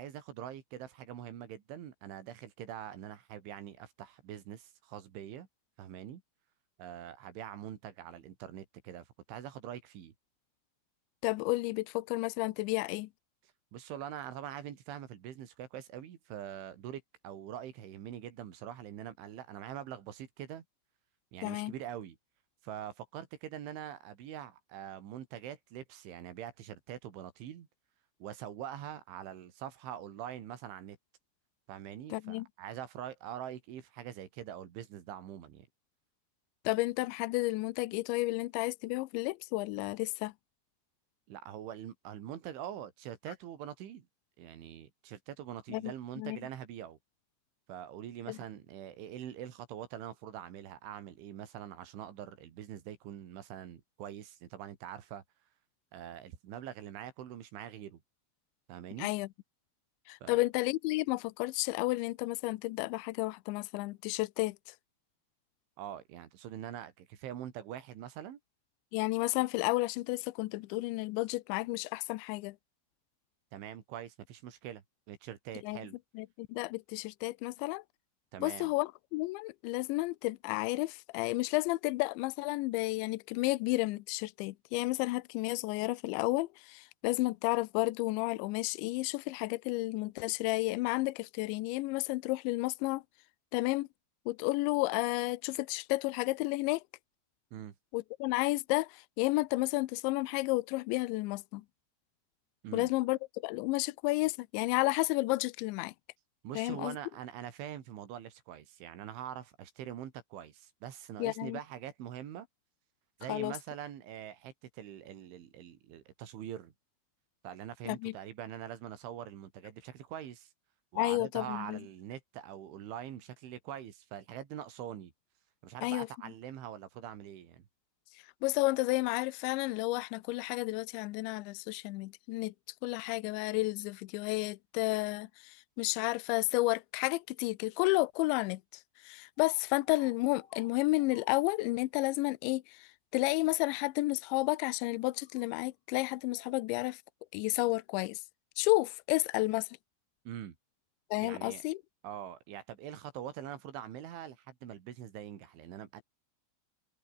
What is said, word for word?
عايز اخد رايك كده في حاجه مهمه جدا. انا داخل كده ان انا حابب يعني افتح بيزنس خاص بيا، فاهماني؟ أه هبيع منتج على الانترنت كده، فكنت عايز اخد رايك فيه. طب قولي بتفكر مثلا تبيع ايه؟ بص والله انا انا طبعا عارف انت فاهمه في البيزنس وكده كويس قوي، فدورك او رايك هيهمني جدا بصراحه، لان انا مقلق. انا معايا مبلغ بسيط كده، يعني مش تمام. كبير قوي. ففكرت كده ان انا ابيع آه، منتجات لبس، يعني ابيع تيشرتات وبناطيل واسوقها على الصفحه اونلاين مثلا على النت، فاهماني؟ تمام. فعايز اعرف رأي- آه، رايك ايه في حاجه زي كده او البيزنس ده عموما يعني. طب انت محدد المنتج ايه طيب اللي انت عايز تبيعه في اللبس ولا لسه؟ لا هو الم- المنتج اه تيشرتات وبناطيل، يعني تيشرتات وبناطيل ده طب المنتج اللي تمام. انا هبيعه. فقولي لي مثلا آه، ايه ال- إيه الخطوات اللي انا المفروض اعملها، اعمل ايه مثلا عشان اقدر البيزنس ده يكون مثلا كويس، لأن طبعا انت عارفه آه، المبلغ اللي معايا كله مش معايا غيره، فاهماني؟ ايوه. طب انت ليه طيب ما فكرتش الاول ان انت مثلا تبدأ بحاجة واحدة مثلا تيشرتات؟ اه يعني تقصد ان انا ك- كفايه منتج واحد مثلا؟ يعني مثلا في الاول عشان انت لسه كنت بتقول ان البادجت معاك مش احسن حاجة. تمام كويس، مفيش مشكله، التيشيرتات يعني حلو. مثلا تبدأ بالتيشرتات مثلا. بص تمام. هو أنت عموما لازما تبقى عارف، آه، مش لازما تبدأ مثلا ب يعني بكمية كبيرة من التيشيرتات، يعني مثلا هات كمية صغيرة في الأول. لازما تعرف برضو نوع القماش ايه، شوف الحاجات المنتشرة، يا إما عندك اختيارين، يا إما مثلا تروح للمصنع. تمام. وتقول له آه تشوف التيشيرتات والحاجات اللي هناك امم. وتقول له أنا عايز ده. يا إما أنت مثلا تصمم حاجة وتروح بيها للمصنع. امم. ولازم برضو تبقى القماشة كويسة، يعني على حسب البادجت اللي معاك. بص فاهم هو انا قصدي؟ انا انا فاهم في موضوع اللبس كويس، يعني انا هعرف اشتري منتج كويس، بس ناقصني يعني بقى حاجات مهمه، زي خلاص. مثلا آه، حته ال- ال- ال- ال- التصوير. فاللي انا فهمته تمام. تقريبا ان انا لازم اصور المنتجات دي بشكل كويس، ايوه واعرضها طبعا على لازم. النت او اونلاين بشكل كويس، فالحاجات دي ناقصاني. مش عارف بقى ايوه فعلا. اتعلمها ولا المفروض اعمل ايه يعني. بص هو انت زي ما عارف فعلا اللي هو احنا كل حاجه دلوقتي عندنا على السوشيال ميديا، النت، كل حاجه بقى ريلز، فيديوهات، آه، مش عارفه صور، حاجات كتير كده، كله كله على النت. بس فانت المهم المهم ان الاول ان انت لازما ايه، تلاقي مثلا حد من اصحابك عشان البادجت اللي معاك، تلاقي حد من اصحابك بيعرف يصور كويس، شوف اسأل مثلا. امم. فاهم يعني قصدي؟ اه يعني طب ايه الخطوات اللي انا المفروض اعملها لحد ما البيزنس ده ينجح، لان انا مقدم.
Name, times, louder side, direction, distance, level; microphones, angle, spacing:
voice 1, 0.0-5.5 5.8-6.2 6.8-10.1 13.7-20.6 21.3-22.2 22.6-27.7 28.2-31.0 31.7-35.7 41.3-44.1 44.4-47.0 47.7-55.2 55.9-58.0 58.7-59.1 60.2-60.4 65.8-68.4 73.5-76.0 78.3-78.7 97.5-97.7 102.6-102.9 106.4-112.5 113.2-116.7 117.4-120.5 120.9-125.1 125.6-127.7 150.3-150.6 151.2-151.6 152.0-156.0, right 10 dB, 90° right, 5.0 m, -44 dB
voice 2, 11.2-13.1 21.4-21.7 32.1-32.5 36.6-40.3 45.7-46.4 48.3-48.4 59.0-59.3 60.1-64.7 68.9-72.6 75.6-75.8 76.2-77.8 78.4-93.0 93.5-93.9 94.3-96.8 97.9-101.6 102.7-105.9 106.6-107.0 111.2-111.6 113.3-113.5 117.9-118.1 121.0-121.8 125.8-126.1 128.4-132.5 132.8-147.0 147.3-148.2 148.6-149.7 151.1-151.8, left 21 dB, 80° left, 3.0 m, -32 dB
sound 1, 139.4-142.0 143.9-144.3 145.0-145.6 145.9-147.0, left 6 dB, 65° left, 1.1 m, -60 dB
omnidirectional pair, 5.3 m